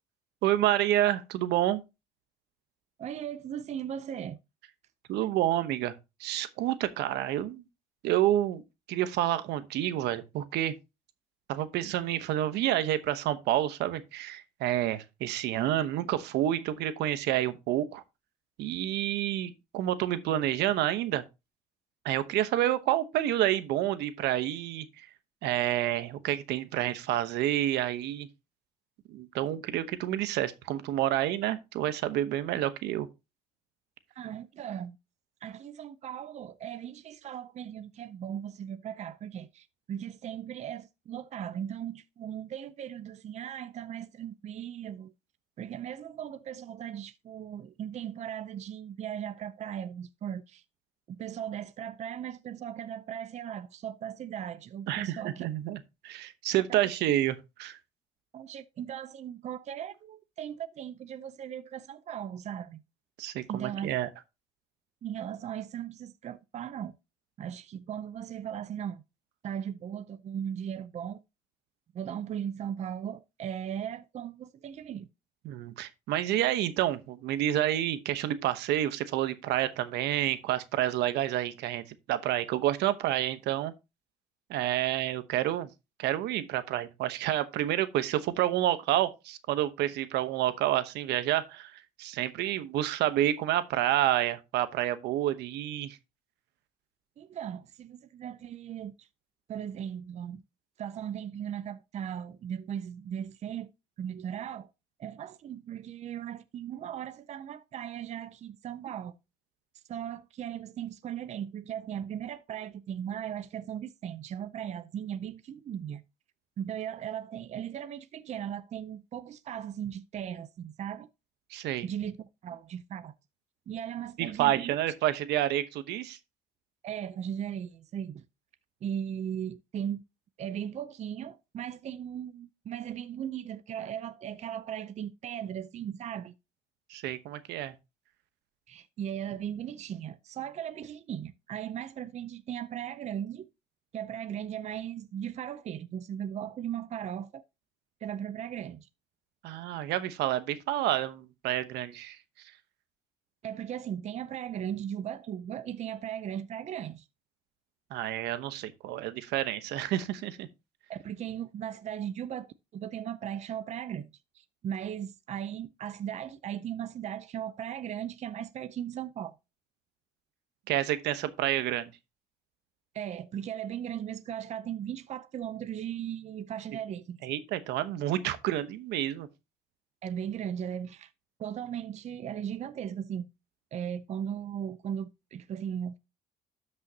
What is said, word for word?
Oi Maria, tudo bom? Oi, tudo sim, e você? Tudo bom, amiga. Escuta, cara, eu, eu queria falar contigo, velho, porque tava pensando em fazer uma viagem aí pra São Paulo, sabe? É, esse ano, nunca fui, então eu queria conhecer aí um pouco. E como eu tô me planejando ainda, é, eu queria saber qual o período aí bom de ir pra ir, é, o que é que tem pra gente fazer aí. Então eu queria que tu me dissesse, como tu mora aí, né? Tu vai saber bem melhor que eu. Ah, então, aqui em São Paulo é bem difícil falar o período que é bom você vir pra cá. Por quê? Porque sempre é lotado. Então, tipo, não tem um período assim, ah, tá mais tranquilo. Porque mesmo quando o pessoal tá de, tipo, em temporada de viajar pra praia, vamos supor, o pessoal desce pra praia, mas o pessoal que é da praia, sei lá, só pra cidade. Ou o pessoal que Sempre tá cheio. então, tipo, então, assim, qualquer tempo é tempo de você vir pra São Paulo, sabe? Sei como é Então, que é. em relação a isso, você não precisa se preocupar, não. Acho que quando você falar assim, não, tá de boa, tô com um dinheiro bom, vou dar um pulinho em São Paulo, é quando você tem que vir. Hum. Mas e aí, então? Me diz aí, questão de passeio, você falou de praia também, quais praias legais aí que a gente dá pra ir, que eu gosto de uma praia, então é, eu quero, quero ir pra praia. Eu acho que é a primeira coisa, se eu for pra algum local, quando eu penso em ir pra algum local assim, viajar, sempre busco saber como é a praia, qual é a praia boa de ir. Então, se você quiser ter, tipo, por exemplo, passar um tempinho na capital e depois descer pro litoral, é facinho, porque eu acho que em uma hora você tá numa praia já aqui de São Paulo. Só que aí você tem que escolher bem, porque assim, a primeira praia que tem lá, eu acho que é São Vicente, é uma praiazinha bem pequenininha. Então ela, ela tem, é literalmente pequena, ela tem pouco espaço assim de terra, assim, sabe? Sei. De litoral, de fato. E ela é uma De cidadinha faixa, né? De bonitinha, faixa de areia que tu diz? é, faixa de areia, isso aí. E tem, é bem pouquinho, mas tem um, mas é bem bonita, porque ela, ela é aquela praia que tem pedra, assim, sabe? Sei como é que é. E aí ela é bem bonitinha. Só que ela é pequenininha. Aí mais pra frente tem a Praia Grande, que a Praia Grande é mais de farofeiro. Então você gosta de uma farofa, você vai pra Praia Grande. Ah, já vi falar, é bem falado, Praia Grande. É porque assim, tem a Praia Grande de Ubatuba e tem a Praia Grande Praia Grande. Ah, é, eu não sei qual é a diferença. É porque em- na cidade de Ubatuba tem uma praia que chama Praia Grande. Mas aí a cidade, aí tem uma cidade que é uma Praia Grande, que é mais pertinho de São Paulo. Que é essa que tem essa praia grande. É, porque ela é bem grande mesmo, porque eu acho que ela tem vinte e quatro quilômetros de faixa de areia aqui. Eita, então é muito grande mesmo. É bem grande, ela é totalmente, ela é gigantesca, assim. É, quando, quando, tipo assim,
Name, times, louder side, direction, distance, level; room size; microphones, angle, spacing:
voice 1, 0.4-1.8 5.1-5.9 6.2-7.6 8.0-8.6 8.9-10.7 11.5-18.0 18.6-21.2 22.0-25.1 25.4-28.3 29.1-33.1 54.9-57.8 63.2-64.1 75.4-83.7 84.5-85.7 86.0-96.0 121.5-121.9 124.2-126.2 136.9-137.7 149.4-152.2 157.9-160.5 170.7-171.9 177.2-179.3, right 13 dB, 85° right, 0.9 m, -29 dB
voice 2, 3.0-4.4 34.2-35.0 35.4-45.1 45.6-50.6 51.1-55.5 56.7-56.8 58.3-62.8 63.5-63.9 65.0-67.0 67.4-69.0 69.4-71.2 71.9-75.1 97.2-99.1 99.5-100.4 100.8-103.7 104.0-104.7 105.0-109.2 109.9-116.0 116.6-121.1 121.8-123.1 123.7-124.8 126.8-128.2 128.8-130.0 130.4-136.3 138.7-143.5 143.9-147.4 148.0-148.9 153.4-157.1 160.9-169.4 172.9-177.2 180.0-181.1 181.4-183.3 183.7-186.0, right 9 dB, 40° right, 0.5 m, -37 dB
12.5 x 5.5 x 2.8 m
cardioid pair, 110°, 17 cm